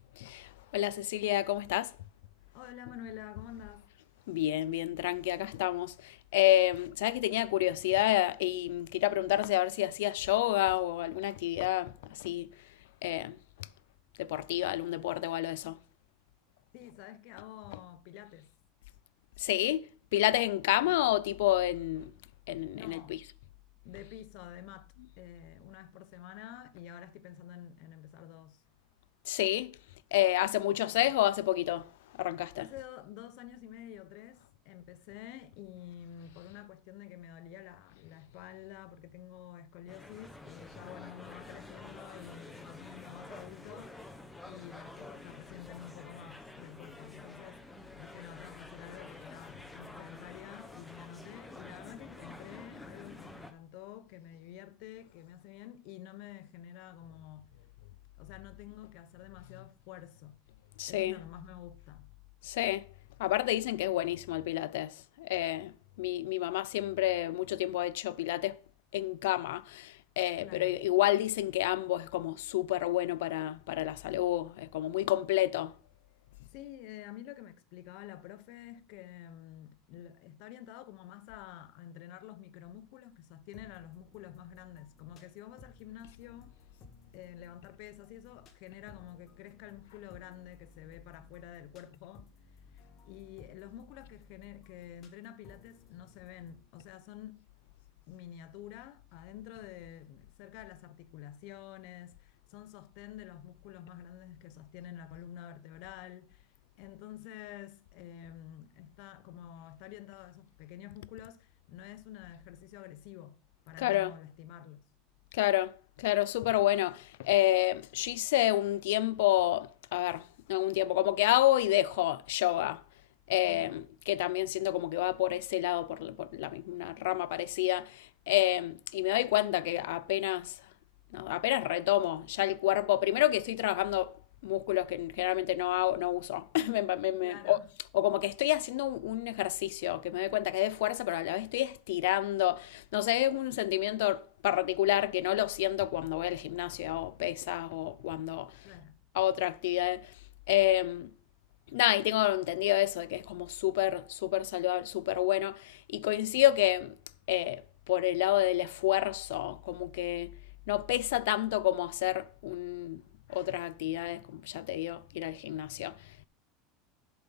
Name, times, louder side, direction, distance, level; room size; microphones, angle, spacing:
voice 1, 0.2-1.9 4.3-12.5 13.0-13.7 14.2-15.8 19.4-19.9 20.1-22.1 22.5-23.3 25.0-25.1 29.3-29.8 30.1-31.9 32.2-32.7 60.8-61.2 62.4-62.9 63.2-68.6 68.9-75.7 113.8-114.1 115.3-122.8 123.3-130.6 131.1-134.2 134.4-137.6 137.9-148.7 149.1-150.1 150.5-151.1 151.7-157.0 157.3-160.3 160.7-163.0 163.3-166.1, left 15 dB, 85° left, 0.5 m, -29 dB
voice 2, 2.5-3.9 16.7-18.5 20.7-21.0 22.7-23.2 23.8-28.6 30.9-31.0 32.6-44.2 44.4-57.5 58.2-60.4 60.9-62.1 70.4-70.8 76.5-86.5 87.1-92.3 92.7-97.4 98.1-113.4 113.7-114.8 123.4-123.8 137.2-137.7 148.6-149.0, left 12 dB, 55° left, 0.8 m, -49 dB
sound 1, 39.9-53.5, left 2 dB, 5° left, 0.8 m, -49 dB
sound 2, 83.5-96.7, left 4 dB, 35° left, 1.6 m, -58 dB
7.9 x 7.0 x 5.5 m
supercardioid pair, 160°, 0 cm